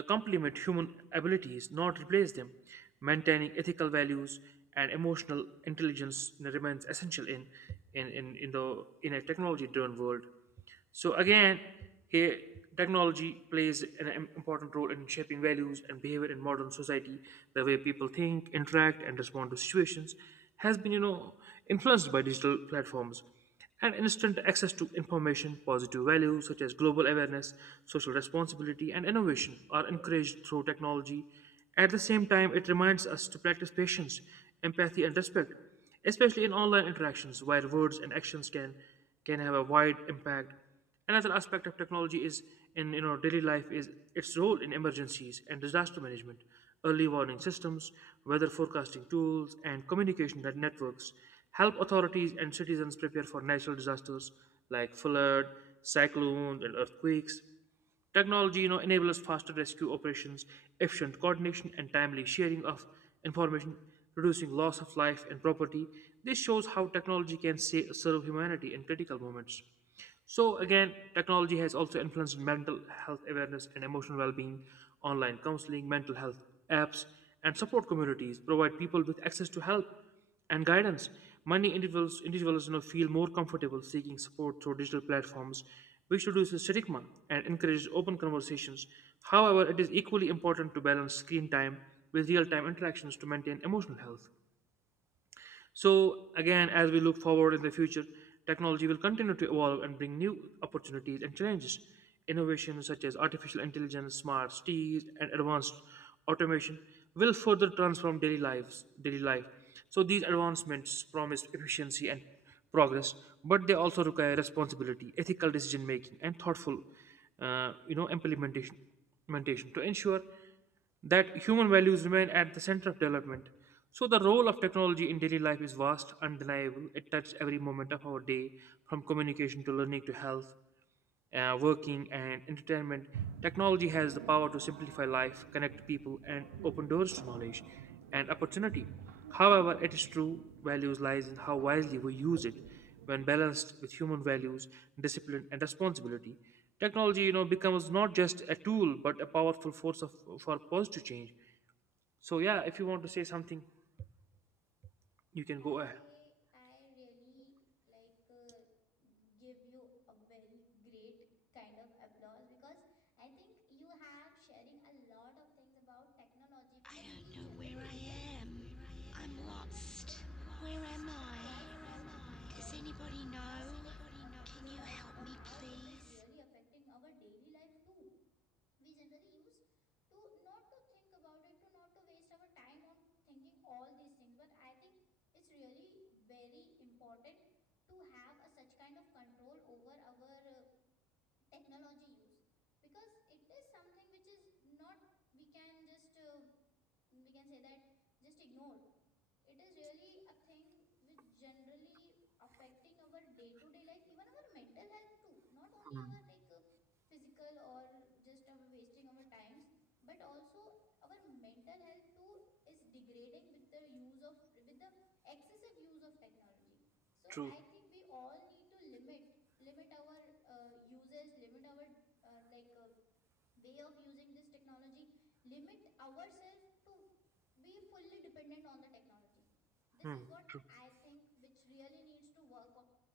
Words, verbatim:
complement human abilities, not replace them. Maintaining ethical values and emotional intelligence remains essential in in, in, in the in a technology-driven world. So again, here technology plays an im- important role in shaping values and behavior in modern society. The way people think, interact, and respond to situations has been, you know, influenced by digital platforms and instant access to information. Positive values such as global awareness, social responsibility, and innovation are encouraged through technology. At the same time, it reminds us to practice patience, empathy, and respect, especially in online interactions where words and actions can can have a wide impact. Another aspect of technology is in, you know, daily life is its role in emergencies and disaster management. Early warning systems, weather forecasting tools, and communication net- networks help authorities and citizens prepare for natural disasters like flood, cyclones, and earthquakes. Technology, you know, enables faster rescue operations, efficient coordination, and timely sharing of information, reducing loss of life and property. This shows how technology can sa- serve humanity in critical moments. So again, technology has also influenced mental health awareness and emotional well-being. Online counseling, mental health apps, and support communities provide people with access to help and guidance. Many individuals, individuals you know, feel more comfortable seeking support through digital platforms, which reduces stigma and encourages open conversations. However, it is equally important to balance screen time with real-time interactions to maintain emotional health. So, again, as we look forward in the future, technology will continue to evolve and bring new opportunities and challenges. Innovations such as artificial intelligence, smart cities, and advanced automation will further transform daily lives, daily life. So these advancements promise efficiency and progress, but they also require responsibility, ethical decision making, and thoughtful, uh, you know, implementation, implementation to ensure that human values remain at the center of development. So, the role of technology in daily life is vast, undeniable. It touches every moment of our day, from communication to learning to health, uh, working, and entertainment. Technology has the power to simplify life, connect people, and open doors to knowledge and opportunity. However, its true values lies in how wisely we use it. When balanced with human values, discipline, and responsibility, technology, you know, becomes not just a tool but a powerful force of, for positive change. So, yeah, if you want to say something, you can go ahead. I I really like uh, give you a very great kind of applause because I think you have sharing a lot of things about technology I because don't know where I am. I'm lost. Where am I? Does anybody know? Can you because help of me, how it is please? really affecting our daily life too. We generally use to not to think about it, to not to waste our time on thinking all these things, but I think it's really very important to have a such kind of control over our uh, technology use, because it is something which is not, we can just uh, we can say that, just ignore. It is really a thing which generally affecting our day to day life, even our mental health too, not only our Mm. like uh, physical or just our wasting our times, but also our mental health too is degrading with the use of, with the excessive use of technology. So True. I think we all need to limit limit our uh, uses, limit our uh, like uh, way of using this technology, limit ourselves to be fully dependent on the technology. This is Hmm. what True. I think which really needs to work on.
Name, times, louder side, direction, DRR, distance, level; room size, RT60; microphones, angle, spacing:
voice 1, 0.0-4.4 4.8-10.2 10.7-11.6 12.1-12.4 12.8-23.2 23.8-31.2 31.8-35.5 36.0-38.9 39.3-40.5 41.1-42.4 42.8-46.4 46.8-54.3 54.7-55.5 55.8-57.4 58.1-62.8 63.2-63.7 64.2-69.6 70.0-76.3 76.7-77.0 77.4-79.9 80.5-91.8 92.1-94.2 95.4-101.8 102.3-106.8 107.2-109.5 109.9-112.2 112.7-113.1 113.4-116.8 117.4-118.7 119.3-120.2 121.0-123.4 123.9-130.4 131.3-133.0 133.4-137.8 138.1-138.8 139.3-142.5 143.1-146.3 146.8-151.3 152.2-153.6 155.3-156.0 205.9-206.1 217.3-217.5 230.0-230.2 230.5-230.6, right 7 dB, 35° right, 13 dB, 1.0 m, -33 dB
sound 1, 133.1-143.3, right 10 dB, 80° right, 1.2 m, -47 dB
voice 2, 155.6-157.6 157.9-158.7 158.9-161.2 161.5-168.7 169.2-170.2 170.7-172.8 173.2-178.1 178.8-179.6 180.1-184.9 185.3-187.4 187.9-190.7 191.5-192.4 192.9-195.0 195.3-196.5 197.1-197.8 198.2-198.8 199.4-206.6 207.1-209.7 210.0-210.8 211.0-215.0 215.2-216.8 217.2-219.2 219.6-222.9 223.6-227.0 227.6-229.4 229.9-232.8, left 2 dB, 55° left, 6 dB, 7.4 m, -60 dB
Human voice, 166.8-176.3, left 1 dB, 10° left, 0.9 m, -49 dB
28.0 x 20.5 x 6.4 m, 0.90 s
hypercardioid pair, 70°, 7 cm